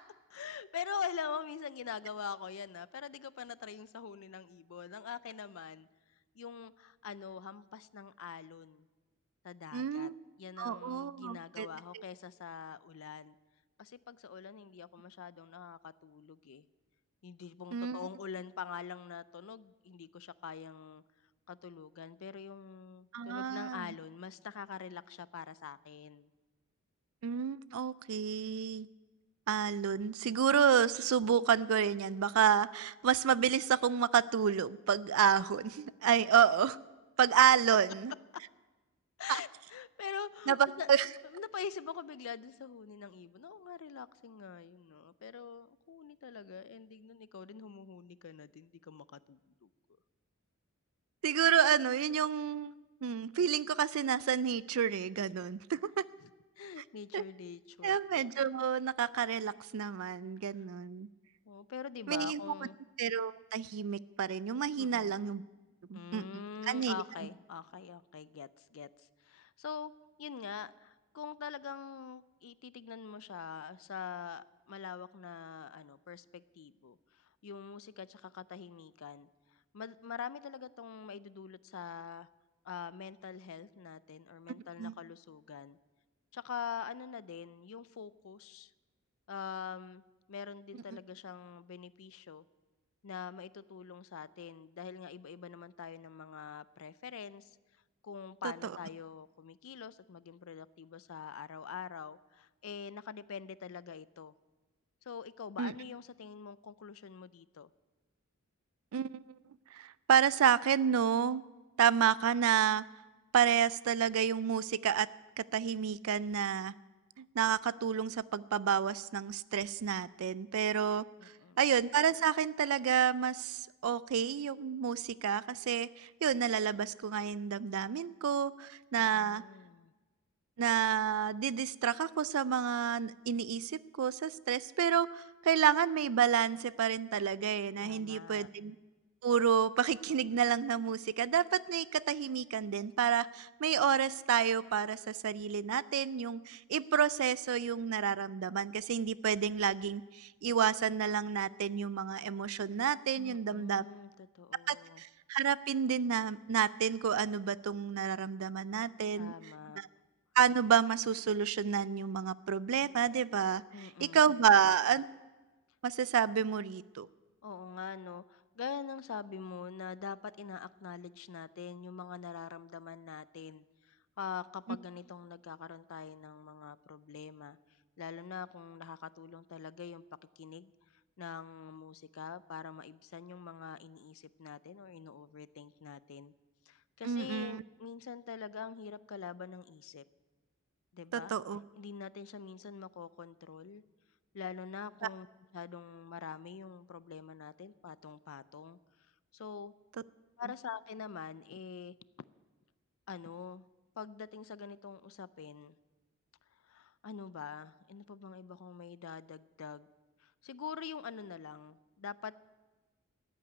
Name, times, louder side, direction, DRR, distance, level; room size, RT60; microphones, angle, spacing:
voice 1, 0.3-5.9 6.4-8.9 9.4-10.1 10.4-13.4 13.8-16.6 17.2-21.0 21.5-26.3 39.2-49.7 56.2-56.3 56.6-57.9 61.5-62.8 64.8-65.1 65.9-69.9 70.2-79.3 79.7-82.3 82.6-85.8 86.3-88.7 89.3-90.0 90.3-92.4 93.0-97.5 98.0-104.3 105.1-107.7 121.2-121.6 129.0-129.9 137.8-138.5 153.2-155.0 159.2-159.8 163.7-164.2 164.5-164.8 167.4-177.6 178.0-180.1 180.4-180.7 181.2-186.3 186.7-190.0 190.9-191.3 191.8-193.8 194.3-195.3 195.5-198.8 199.3-199.7 200.4-202.0 203.1-203.6 204.0-205.8 206.6-209.9 210.2-212.4, left 7 dB, 75° left, 19 dB, 0.4 m, -44 dB
voice 2, 9.7-10.1 10.6-11.7 17.7-18.0 23.1-23.9 27.2-28.9 29.5-36.8 37.2-38.1 39.3-39.4 40.5-40.6 40.9-41.0 51.2-52.8 53.0-56.0 57.1-57.2 57.8-61.1 62.1-62.4 63.0-65.4 65.9-67.0 84.5-84.9 105.6-105.7 108.9-109.3 109.7-111.4 111.8-112.8 113.3-115.1 115.4-116.7 117.2-121.0 121.6-129.4 130.6-138.8 139.2-153.9 154.7-159.3 159.8-159.9 160.4-163.6 164.0-165.1 165.8-167.1 174.7-174.8 187.0-187.6 191.1-191.6, right 8 dB, 90° right, 20 dB, 0.4 m, -29 dB
13.5 x 8.6 x 9.4 m, 1.2 s
head